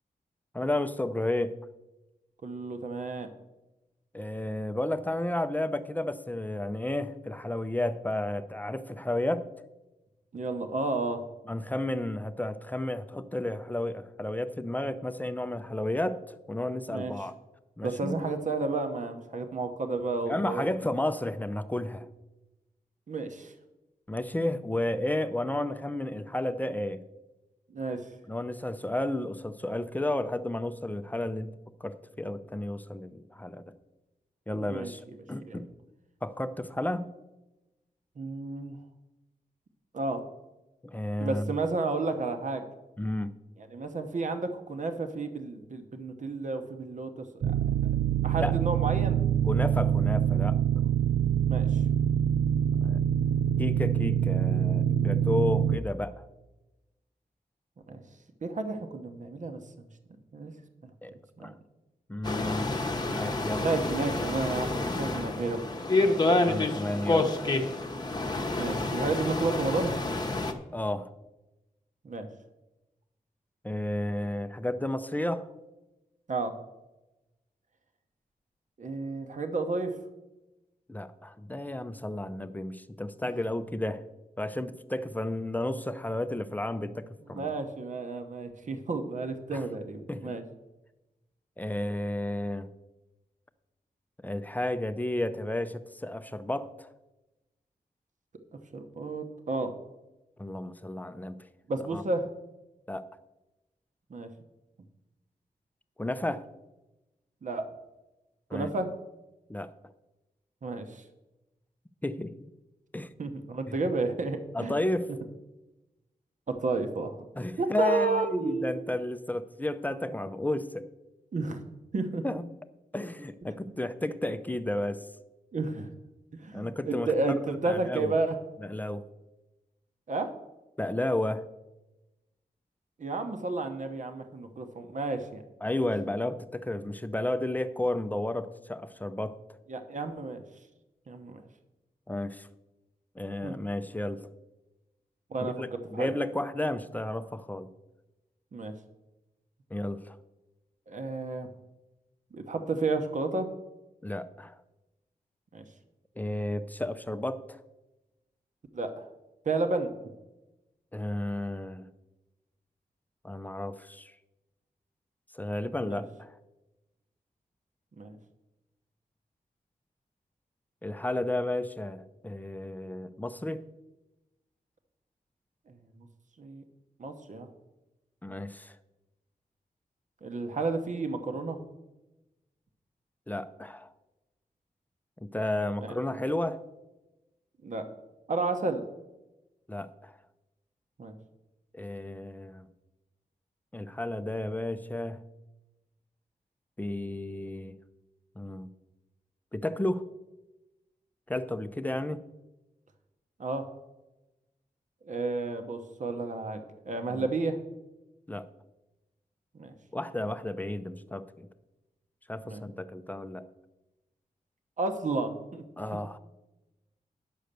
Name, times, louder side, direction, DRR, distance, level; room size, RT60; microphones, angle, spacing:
voice 1, 0.5-1.6 4.1-9.5 11.5-17.3 17.8-18.2 20.3-22.1 24.1-27.0 28.3-31.5 31.8-33.6 34.5-35.7 36.2-37.1 40.8-41.5 43.0-43.3 48.4-48.6 49.4-50.6 52.8-53.0 53.6-56.2 61.0-61.1 61.4-61.5 62.1-62.7 63.1-63.7 66.4-67.5 70.7-71.1 73.6-75.5 80.9-84.0 84.4-87.5 89.5-89.7 90.1-90.3 91.6-92.7 94.2-96.9 100.4-101.5 101.9-102.0 102.9-103.1 106.0-106.5 108.5-108.7 109.5-109.7 112.0-112.4 112.9-113.1 113.7-113.8 114.5-115.1 117.3-120.8 122.2-122.5 122.9-125.0 126.5-127.4 127.6-128.1 128.6-129.0 130.8-131.4 135.6-139.4 142.1-142.5 143.2-144.2 145.4-147.7 149.7-150.2 154.0-154.5 156.2-157.6 160.9-161.9 163.2-164.1 165.3-166.3 170.8-173.6 178.2-178.8 183.3-183.9 185.2-186.6 189.7-190.1 191.7-192.7 193.7-195.2 196.8-197.8 198.4-198.7 199.5-200.1 201.3-202.2 207.1-207.3 208.3-208.5 209.9-211.5 212.3-213.5 215.8-216.2, left 1 dB, 10° left, 12 dB, 0.5 m, -32 dB
voice 2, 2.4-3.3 10.3-11.2 16.9-17.1 17.8-20.7 23.1-23.5 27.7-28.0 34.7-34.9 35.5-35.6 38.2-38.8 39.9-40.2 41.2-42.7 43.7-47.5 48.2-49.2 51.5-51.8 57.9-58.0 58.4-59.6 60.3-60.5 61.4-61.5 63.6-65.6 68.6-69.9 72.0-72.3 76.3-76.5 78.8-80.0 87.3-90.4 98.7-99.7 101.7-102.3 104.1-104.3 107.4-107.6 108.5-108.9 110.6-111.0 113.2-114.7 116.5-117.2 117.6-118.7 121.3-121.6 121.9-122.2 123.7-123.8 125.5-125.9 126.4-128.4 130.1-130.3 133.0-135.4 139.7-140.4 141.1-141.4 143.4-143.5 145.3-145.5 145.9-146.1 148.5-148.7 150.9-151.5 152.3-153.5 155.5-155.6 158.7-159.0 159.5-159.9 165.9-166.0 168.0-168.1 176.4-176.6 177.0-177.5 180.2-181.6 185.8-185.9 187.6-187.9 188.3-188.8 191.0-191.1 203.4-203.6 205.0-206.6 206.9-207.6 209.6-209.7 212.4-212.6 214.8-215.6, right 3 dB, 55° right, 7 dB, 1.0 m, -31 dB
sound 1, 47.4-55.8, right 9 dB, 70° right, 0.4 m, -25 dB
sound 2, 62.2-70.5, left 2 dB, 25° left, 0.9 m, -28 dB
10.0 x 6.4 x 6.7 m, 1.0 s
wide cardioid pair, 140°, 15 cm